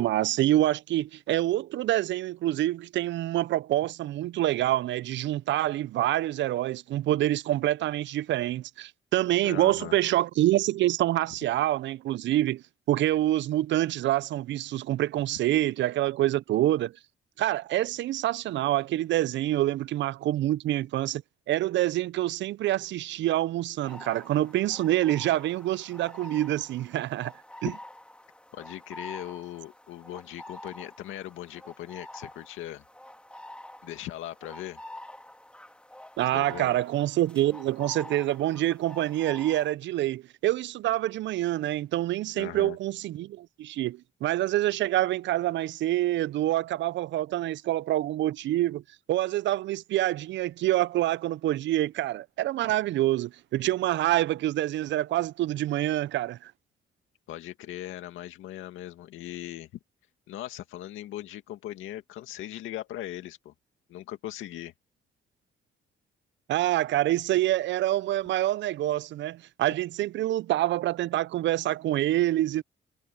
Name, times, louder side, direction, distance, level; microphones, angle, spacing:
voice 1, 0.0-12.6 12.9-16.9 17.4-21.2 21.5-27.3 27.6-27.7 36.2-48.8 49.1-56.5 66.5-72.6, right 14 dB, 65° right, 0.4 m, -26 dB
voice 2, 9.4-10.0 27.7-27.8 28.5-32.8 33.8-34.8 36.2-36.8 42.3-42.8 57.3-59.7 60.3-63.5 63.9-64.7, left 13 dB, 90° left, 2.2 m, -39 dB
sound 1, 23.8-39.7, left 1 dB, 5° left, 2.7 m, -47 dB
cardioid pair, 90°, 20 cm